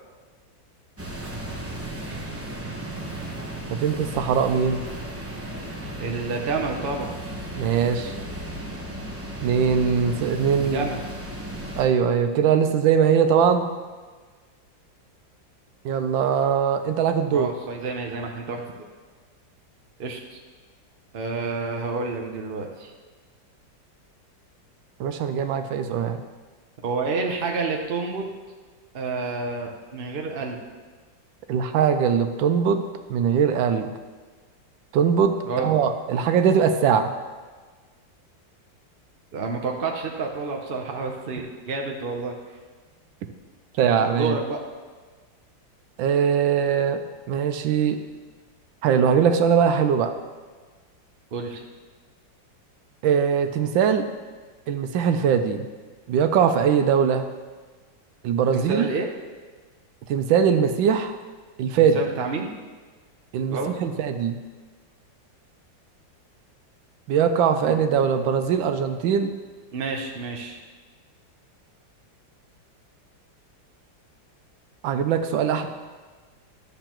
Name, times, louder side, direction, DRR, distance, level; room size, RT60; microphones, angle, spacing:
sound 1, 1.0-11.8, right 1 dB, 15° right, 0.5 m, -35 dB
voice 1, 3.7-4.8 7.5-8.1 9.4-10.9 11.8-13.7 15.8-17.5 25.0-26.2 31.5-32.8 33.1-33.9 34.9-37.1 43.8-44.4 46.0-47.0 47.3-48.0 48.8-50.1 53.0-54.1 54.7-55.7 56.1-57.3 58.2-58.9 60.1-61.2 61.6-62.0 63.3-64.4 67.1-69.3 74.8-75.7, right 7 dB, 85° right, 8 dB, 1.4 m, -21 dB
voice 2, 6.0-7.1 10.5-11.0 17.3-18.6 20.0-20.4 21.1-22.9 26.8-28.3 28.9-30.6 35.5-35.7 39.3-42.3 44.0-44.6 51.3-51.6 58.5-59.1 61.8-62.5 63.5-63.8 67.7-67.8 68.5-68.6 69.7-70.6, right 4 dB, 60° right, 1 dB, 0.6 m, -29 dB
12.0 x 6.7 x 3.0 m, 1.4 s
omnidirectional pair, 2.1 m